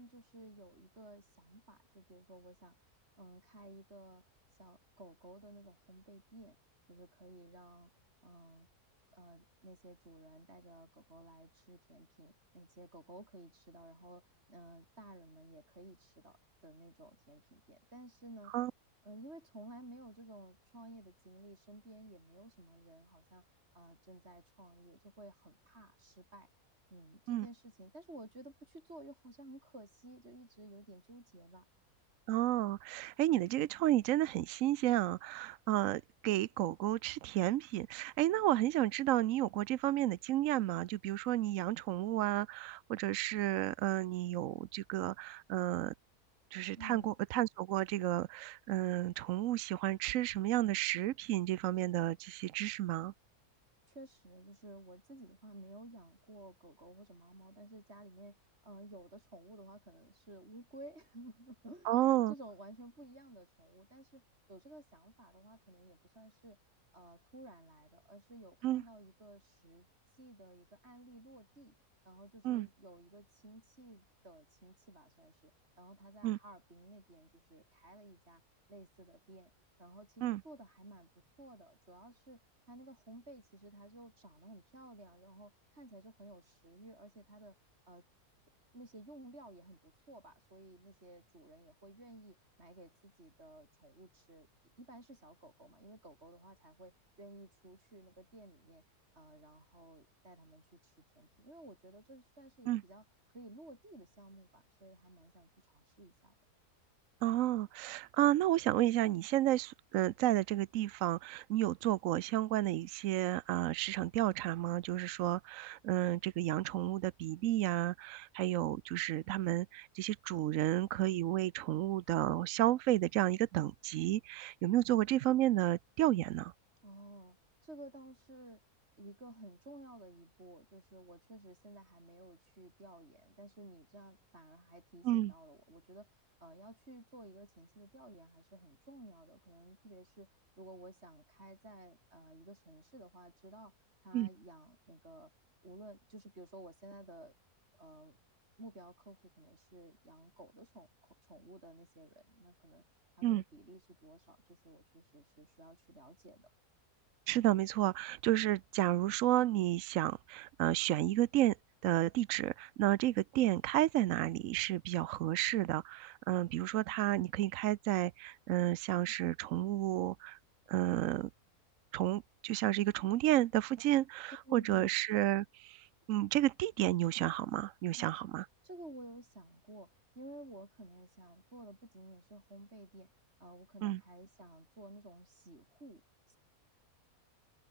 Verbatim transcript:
就是有一个想法，就比如说我想，嗯，开一个小狗狗的那种烘焙店，就是可以让，嗯，呃，那些主人带着狗狗来吃甜品，那些狗狗可以吃到，然后，嗯、呃，大人们也可以吃到的那种甜品店。但是呢，嗯嗯，因为从来没有这种创业的经历，身边也没有什么人好像呃正在创业，就会很怕失败。嗯，这嗯。件事情，但是我觉得不去做又好像很可惜，就一直有点纠结吧。哦，哎，你的这个创意真的很新鲜啊，呃，给狗狗吃甜品。哎，那我很想知道你有过这方面的经验吗？就比如说你养宠物啊，或者是，呃，你有这个，呃，就是探过嗯。呃探索过这个，嗯，宠物喜欢吃什么样的食品这方面的这些知识吗？确实，就是我自己的话没有养过狗狗或者猫猫，但是家里面，呃，有的宠物的话可能是乌龟，就哦，这种完全不一样的宠物。但是有这个想法的话，可能也不算是呃突然来的，而是有看嗯，到一个实际的一个案例落地，然后就是嗯，有一个亲戚的亲戚吧，算是，然后他在嗯，哈尔滨那边就是开了一家类似的店，然后其实嗯，做的还蛮不错的，主要是它那个烘焙其实它就长得很漂亮，然后看起来就很有食欲，而且它的呃那些用料也很不错吧，所以那些主人也会愿意买给自己的宠物吃，一般是小狗狗嘛，因为狗狗的话才会愿意出去那个店里面，呃，然后带它们去吃甜品，因为我觉得这算是一个嗯。比较可以落地的项目吧，所以还蛮想去尝试一下的。哦，啊，那我想问一下，你现在所呃，在的这个地方，你有做过相关的一些，啊，市场调查吗？就是说，嗯，这个养宠物的比例呀，还有就是他们这些主人可以为宠物的消费的这样一个等级，有没有做过这方面的调研呢？哦，这个倒是一个很重要的一步，就是我确实现在还没有去调研，但是你这样反而还提醒嗯，到了我，我觉得呃要去做一个前期的调研还是很重要的，可能特别是如果我想开在呃一个城市的话，知道他嗯，养那个无论就是比如说我现在的呃目标客户可能是养狗的宠宠物的那些人，那可能他们的嗯。比例是多少，这些我确实是需要去了解的。是的，没错。就是假如说你想，呃，选一个店的地址，那这个店开在哪里是比较合适的？嗯，比如说它你可以开在，嗯，像是宠物嗯，宠就像是一个宠物店的附近，对对或者对。是嗯，这个地点你有选好吗？你有想好吗？这个我有想过，因为我可能想做的不仅仅是烘焙店，呃，我可能嗯，还想做那种洗护，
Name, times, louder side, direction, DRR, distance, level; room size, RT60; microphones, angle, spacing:
voice 1, 0.0-4.2 4.5-6.6 6.9-7.9 8.2-8.7 9.1-18.6 19.0-23.4 23.7-26.5 26.9-31.7 46.8-47.2 53.9-58.4 58.6-64.2 64.5-66.6 66.9-69.9 70.1-71.7 72.0-75.5 75.8-78.4 78.7-79.5 79.8-81.1 81.4-82.4 82.7-87.5 87.8-88.0 88.7-94.5 94.8-96.9 97.2-98.8 99.1-106.3 126.8-127.4 127.6-128.6 128.9-140.3 140.6-143.7 144.0-145.3 145.6-147.3 147.8-148.2 148.6-152.8 153.2-156.5 174.4-174.9 177.9-178.1 178.6-186.4, right 1 dB, 45° right, 6.8 m, -54 dB
voice 2, 32.3-45.9 46.5-53.1 61.9-62.3 68.6-68.8 72.4-72.7 76.2-76.4 80.2-80.4 102.7-102.8 107.2-126.5 135.0-135.3 144.1-144.3 153.2-153.4 157.3-161.6 161.8-170.4 170.7-171.3 171.9-178.4 183.8-184.0, right 14 dB, 70° right, 0.9 m, -31 dB
open air
omnidirectional pair, 1.6 m